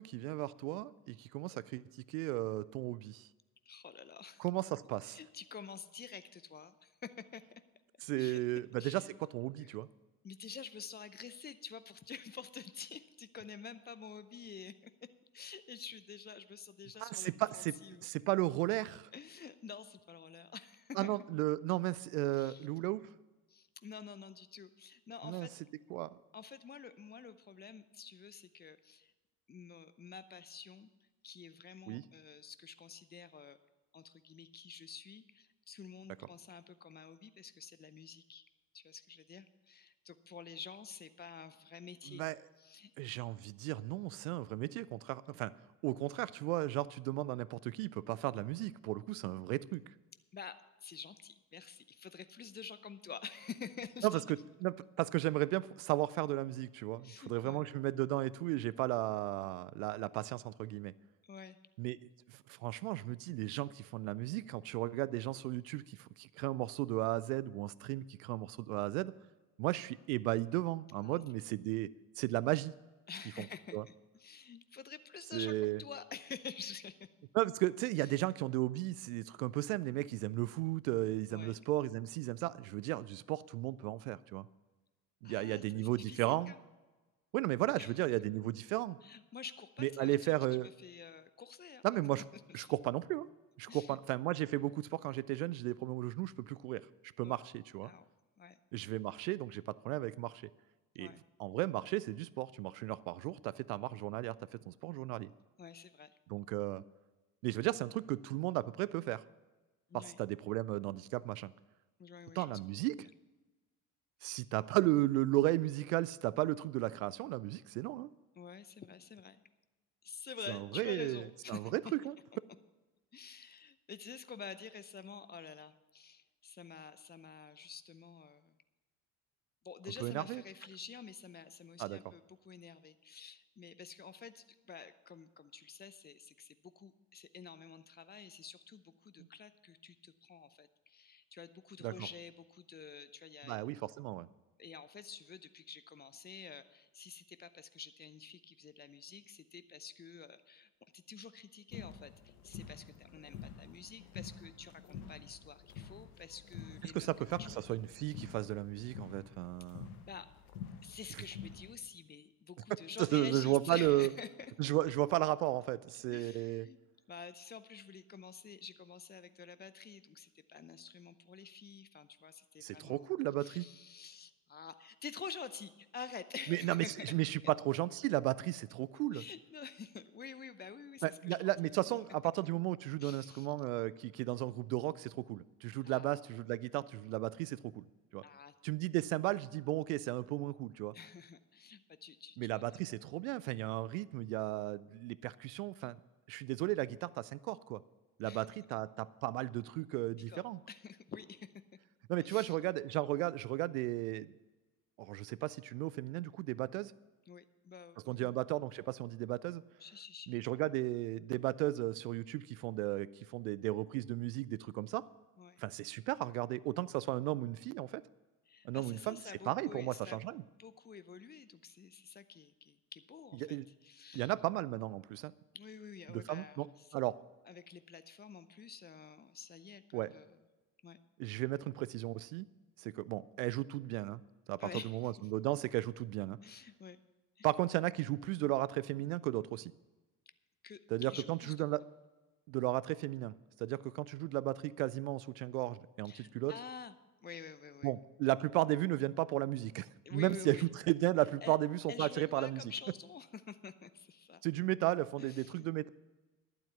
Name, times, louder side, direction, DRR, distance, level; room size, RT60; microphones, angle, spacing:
voice 1, 0.0-3.3 4.4-5.2 8.0-9.0 9.3-9.9 17.0-17.7 18.0-19.1 21.0-23.1 25.2-25.5 25.9-26.2 31.9-32.0 42.1-42.4 43.0-45.5 45.8-49.8 54.0-60.9 61.8-69.1 69.6-72.7 73.4-73.5 73.7-73.8 75.3-75.8 77.3-84.5 85.2-86.5 87.3-89.0 89.8-90.7 91.8-92.2 92.5-93.3 93.6-96.9 97.2-97.9 98.7-100.4 101.0-101.1 101.4-105.3 106.3-106.8 107.4-109.2 109.9-111.5 112.4-113.0 114.2-118.1 120.5-121.2 121.5-122.1 130.0-130.4 131.8-132.0 141.8-141.9 143.5-144.3 156.8-159.9 163.0-164.1 164.6-166.7 172.6-173.7 176.5-179.2 181.0-187.8 188.1-188.2 188.6-190.9 192.4-196.0 196.3-197.8 198.2-200.6 202.1-204.3 205.0-206.9 208.1-209.6 210.3-215.1 215.6-218.0 218.6-219.2 219.5-220.4 223.4-223.6 224.1-225.3 226.1-226.7 226.9-227.2 229.9-230.1 231.2-232.5 232.8-234.2 234.5-236.4 237.4-239.7 240.9-241.8 242.5-246.5 247.8-252.6 254.4-255.9, right 18 dB, 65° right, 20 dB, 0.5 m, -35 dB
voice 2, 3.7-4.4 5.0-7.5 8.2-8.4 8.8-9.1 9.6-9.7 10.2-18.1 19.1-21.2 22.4-22.7 23.5-25.5 26.3-29.1 29.5-30.9 31.2-33.6 33.9-38.4 38.7-42.2 42.6-42.9 50.3-54.2 57.0-57.7 61.2-61.6 71.0-71.2 73.1-77.1 78.0-78.1 81.3-81.6 85.2-86.6 87.8-87.9 89.0-91.8 92.2-92.7 93.7-94.0 97.2-97.4 97.8-98.1 98.4-98.6 101.0-101.2 105.6-106.2 109.9-110.2 112.0-112.5 113.0-113.1 114.2-114.4 118.4-119.4 120.0-121.8 123.1-128.6 129.6-143.6 144.6-157.1 157.4-157.5 160.1-160.3 160.8-164.5 165.9-166.8 167.1-173.1 173.4-177.2 179.1-181.4 181.7-182.0 183.0-183.5 185.8-186.2 188.2-188.5 190.9-192.6 198.2-198.5 200.3-201.5 202.2-202.6 207.3-208.4 209.8-210.3 215.4-215.6 218.5-220.2 220.6-224.3 225.5-227.0 227.4-230.3 230.8-231.0 234.6-235.1 236.4-237.0 237.4-237.5 240.6-240.8 241.1-241.8 246.0-246.9 247.2-247.9 250.1-250.7 251.4-251.6 251.9-254.4 255.2-255.7, left 6 dB, 20° left, 14 dB, 0.6 m, -49 dB
sound 1, 151.7-161.7, left 8 dB, 70° left, 1.1 m, -49 dB
11.5 x 8.0 x 6.8 m, 1.2 s
figure-of-eight pair, 55°, 45 cm